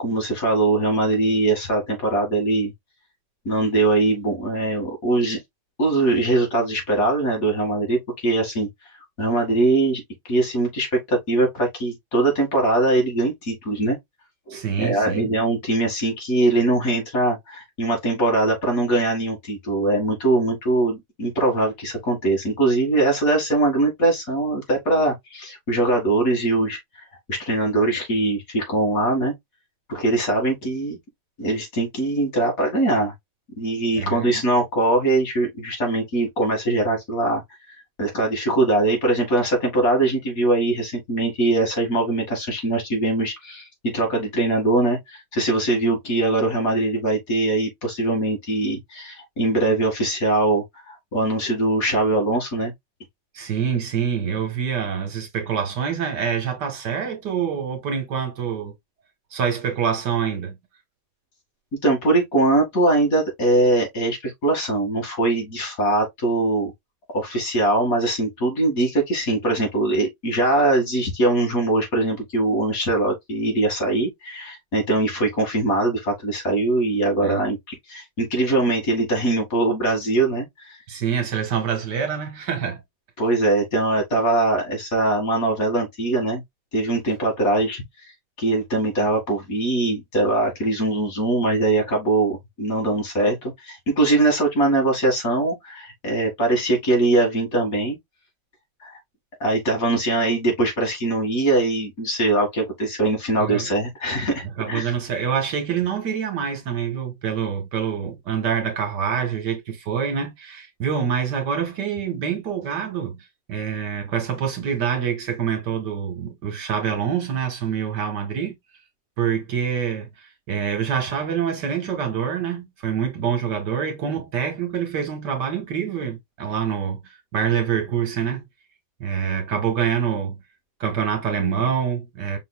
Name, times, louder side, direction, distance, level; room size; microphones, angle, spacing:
voice 1, 0.0-2.7 3.5-5.4 5.8-8.7 9.2-10.0 10.3-14.0 14.5-26.8 27.3-29.3 29.9-31.0 31.4-33.1 33.6-37.4 38.0-45.0 45.3-52.7 61.7-66.7 67.1-80.8 83.2-86.4 86.7-87.8 88.4-98.0 98.8-99.0 99.4-104.9, right 2 dB, 50° left, 2.3 m, -22 dB
voice 2, 14.5-15.3 34.0-34.3 53.3-58.7 59.3-60.6 77.2-77.4 80.9-82.8 103.4-103.7 104.6-118.6 119.2-128.5 129.0-130.4 130.8-132.4, right 7 dB, 70° right, 1.8 m, -26 dB
5.6 x 4.0 x 2.2 m
omnidirectional pair, 1.9 m